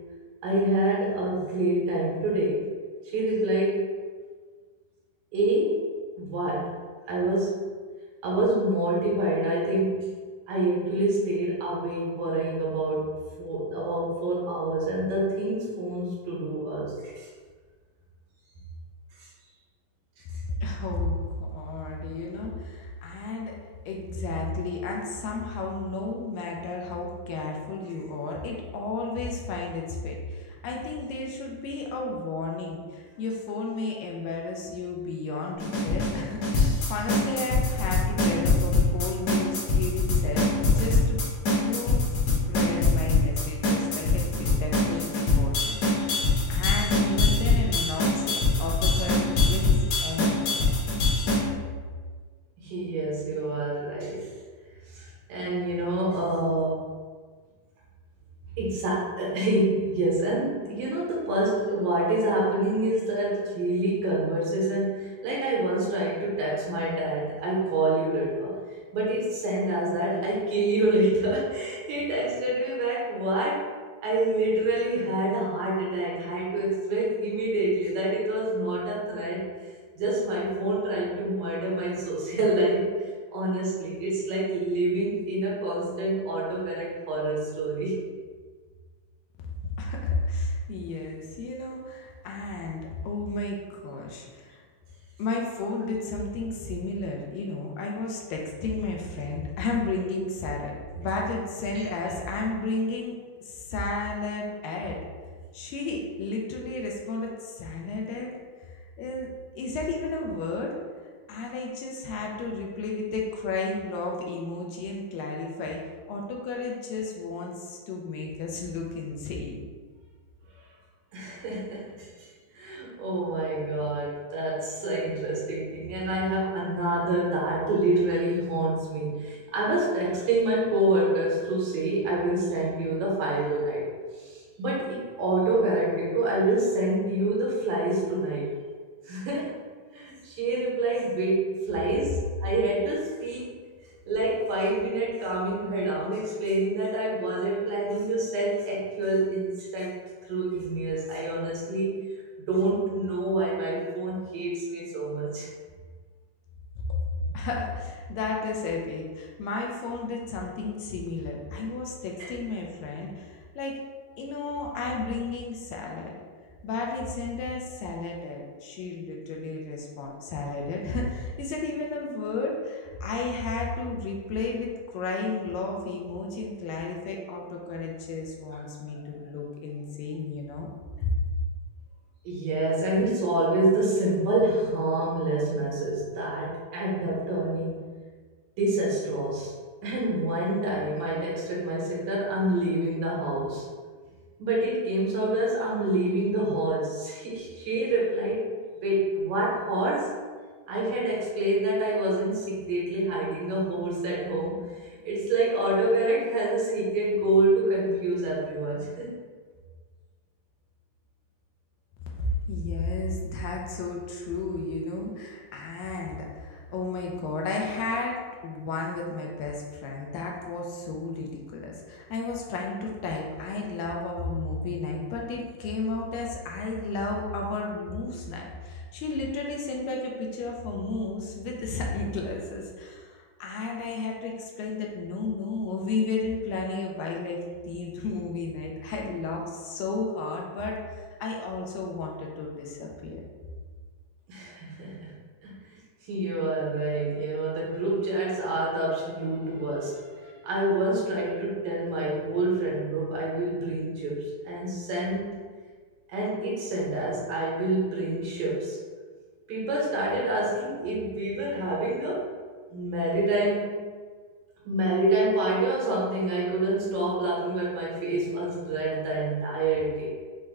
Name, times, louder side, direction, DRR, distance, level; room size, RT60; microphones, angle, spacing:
voice 1, 0.4-2.7 3.0-3.8 5.3-5.8 6.2-6.7 7.1-7.5 8.2-10.1 10.5-13.1 13.4-17.3 19.2-19.3 52.6-54.3 54.9-56.8 58.6-68.5 68.9-73.7 74.0-79.4 80.0-83.1 83.3-88.0 101.7-101.8 121.1-122.3 122.5-133.8 134.2-138.5 139.0-139.5 139.9-143.5 144.1-150.0 150.3-152.0 152.5-155.5 162.2-162.3 178.5-178.6 182.2-187.9 188.6-189.5 189.8-193.7 194.4-198.5 198.8-200.1 200.7-209.2 244.3-245.1 245.4-245.8 246.1-255.3 256.1-258.8 259.5-262.3 262.7-263.7 264.6-270.1, right 1 dB, 80° right, -4 dB, 2.6 m, -27 dB
voice 2, 20.4-23.6 23.9-40.5 40.7-41.2 41.6-42.2 42.5-45.8 46.1-50.7 89.6-94.6 95.2-103.2 103.5-105.0 105.5-108.3 108.7-109.3 109.6-110.8 111.3-115.8 116.1-119.6 156.8-163.8 164.2-166.1 166.6-181.1 212.1-243.2, left 3 dB, 80° left, -1 dB, 2.2 m, -33 dB
sound 1, 35.6-51.4, left 3 dB, 65° left, 1.9 m, -23 dB
6.4 x 2.1 x 3.5 m, 1.5 s
omnidirectional pair, 4.2 m